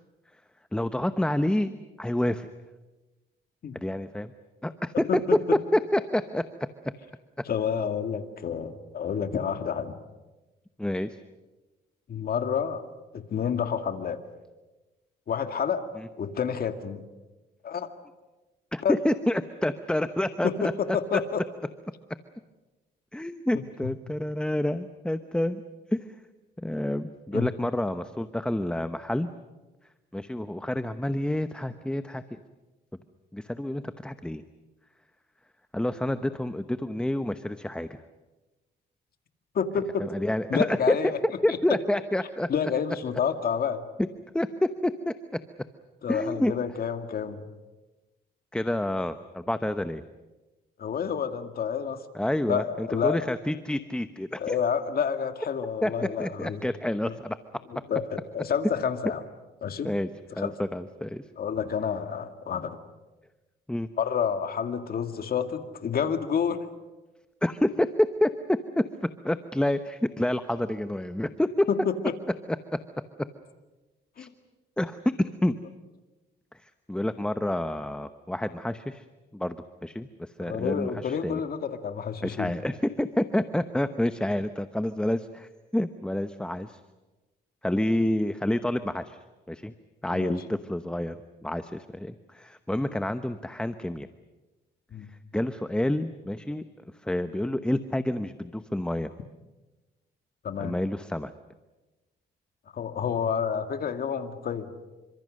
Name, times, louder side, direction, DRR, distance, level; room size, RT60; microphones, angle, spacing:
voice 1, 0.7-2.5 3.8-4.3 4.6-4.9 5.7-6.4 10.8-11.2 16.0-16.1 18.7-21.2 23.1-25.6 25.9-26.0 26.6-29.3 30.1-32.2 33.3-34.4 35.7-38.0 40.0-41.0 41.4-42.5 44.3-45.1 46.1-46.5 48.5-50.0 52.1-54.6 55.8-55.9 56.2-57.4 59.8-60.1 60.4-61.2 63.7-63.9 67.4-68.8 69.2-71.7 74.2-74.3 74.8-75.5 76.6-79.0 79.3-79.6 79.8-81.4 82.2-86.8 87.6-89.2 89.5-89.7 90.0-91.2 91.4-94.1 95.3-96.6 97.0-99.1 100.6-101.3, left 1 dB, 5° left, 10 dB, 1.0 m, -28 dB
voice 2, 5.1-5.6 7.5-9.9 12.1-12.8 13.1-14.2 15.3-15.9 16.2-17.0 17.6-17.9 18.8-19.0 20.4-21.4 23.5-23.6 27.3-27.5 39.5-40.0 40.5-41.2 41.5-41.6 42.5-43.8 46.0-47.5 50.8-52.0 52.5-53.2 54.4-56.6 57.7-59.2 59.6-59.9 60.4-60.5 61.4-62.8 64.0-66.6 71.7-72.1 74.2-74.3 80.4-82.5 90.1-90.4 94.9-95.1 100.4-100.7 102.7-104.7, left 7 dB, 55° left, 7 dB, 2.2 m, -29 dB
29.0 x 25.5 x 6.5 m, 1.1 s
cardioid pair, 105°, 18 cm